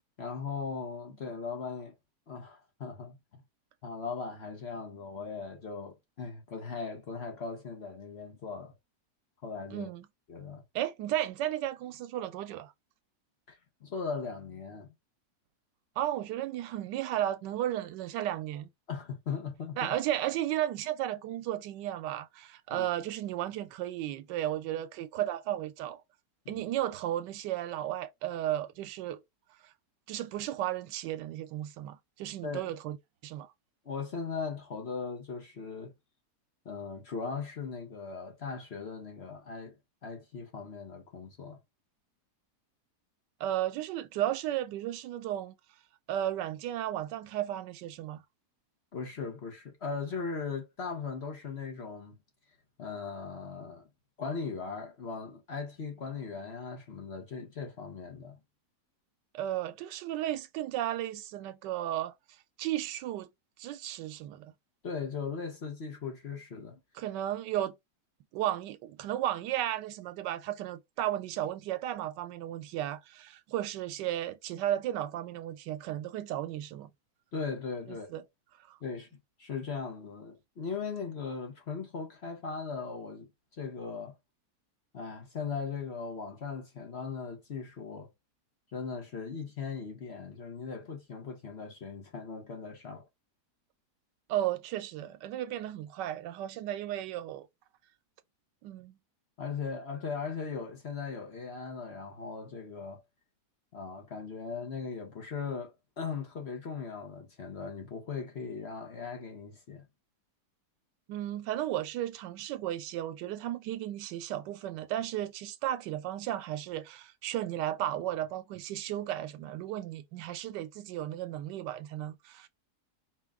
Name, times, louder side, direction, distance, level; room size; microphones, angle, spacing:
voice 1, 0.2-1.9 2.3-3.4 3.8-8.7 9.4-9.9 10.3-10.6 13.5-14.9 18.9-19.9 22.7-22.9 26.4-26.6 32.4-32.7 33.8-35.9 36.6-39.8 40.0-41.6 48.9-52.2 52.8-53.9 54.2-58.4 64.8-66.8 77.3-78.1 78.8-79.1 79.4-83.3 83.6-84.1 84.9-88.1 88.7-93.0 99.4-103.0 103.7-109.8, left 5 dB, 45° left, 1.0 m, -38 dB
voice 2, 9.7-10.1 10.7-12.7 16.0-18.7 19.8-26.0 26.5-29.2 30.1-33.0 33.2-33.5 43.4-45.6 46.1-48.2 59.3-62.1 62.6-63.3 63.6-64.5 66.9-67.8 68.3-76.9 77.9-78.2 78.7-78.8 94.3-97.5 98.6-99.0 111.1-122.5, right 12 dB, 90° right, 1.2 m, -34 dB
4.7 x 2.4 x 3.5 m
omnidirectional pair, 1.8 m